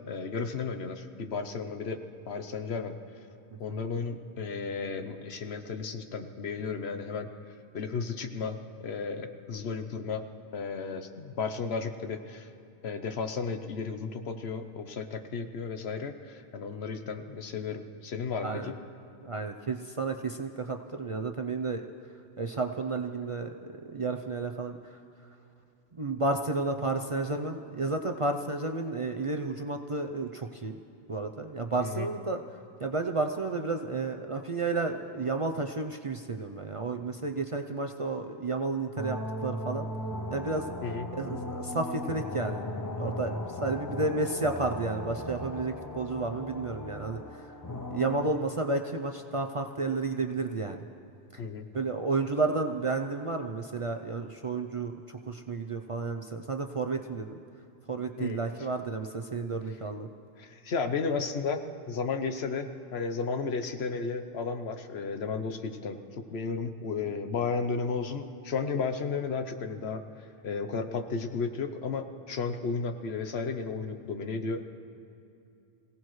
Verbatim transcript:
E, yarı final oynuyorlar. Bir Barcelona bir de Paris Saint-Germain. Onların oyunun e, şey mentalitesini cidden beğeniyorum yani hemen böyle hızlı çıkma, e, hızlı oyun kurma. E, Barcelona daha çok tabii e, defanstan da ileri uzun top atıyor, offside taktiği yapıyor vesaire. Yani onları cidden seviyorum. Senin var mı peki? Aynen. Aynen. Kes, sana kesinlikle katılıyorum ya. Zaten benim de e, Şampiyonlar Ligi'nde e, yarı finale kalan Barcelona, Paris Saint-Germain. Ya zaten Paris Saint-Germain'in e, ileri hücum hattı e, çok iyi bu arada. Ya Hı hı. Barcelona'da ya bence Barcelona'da biraz e, Rafinha ile Yamal taşıyormuş gibi hissediyorum ben ya. O mesela geçenki maçta o Yamal'ın Inter'e yaptıkları falan. Ya biraz Hı hı. e, saf yetenek yani. Orada sadece bir de Messi yapardı yani. Başka yapabilecek futbolcu var mı bilmiyorum yani. Hani Yamal olmasa belki maç daha farklı yerlere gidebilirdi yani. Hı hı. Böyle oyunculardan beğendiğin var mı? Mesela ya şu oyuncu çok hoşuma gidiyor falan. Yani sen zaten forvetim dedin. Forvet de Hı. illaki vardır ya mesela senin de örnek aldın. Ya benim aslında zaman geçse de hani zamanı bile eskitemediği adam var. E, Lewandowski cidden çok beğeniyorum. O, e, Bayern dönemi olsun. Şu anki Barcelona dönemi daha çok hani daha e, o kadar patlayıcı kuvveti yok ama şu anki oyun aklıyla vesaire gene oyunu domine ediyor.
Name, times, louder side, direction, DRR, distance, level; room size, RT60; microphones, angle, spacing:
voice 1, 0.0-3.0 3.6-7.3 7.7-10.3 10.5-12.5 12.8-18.8 31.8-32.1 40.8-41.1 51.4-51.7 58.2-58.4 60.4-61.6 61.9-74.6, left 5 dB, 70° left, 7 dB, 1.1 m, -33 dB
voice 2, 18.4-18.7 19.2-21.9 22.4-25.0 25.9-30.8 31.1-32.4 32.8-39.9 40.3-40.7 41.2-42.6 43.0-47.5 47.9-50.9 51.3-51.4 51.7-57.4 57.9-60.1, right 3 dB, 40° right, 4 dB, 0.5 m, -32 dB
sound 1, 39.0-48.3, left 1 dB, 25° left, 0.5 m, -37 dB
26.0 x 17.0 x 3.2 m, 2.6 s
omnidirectional pair, 1.1 m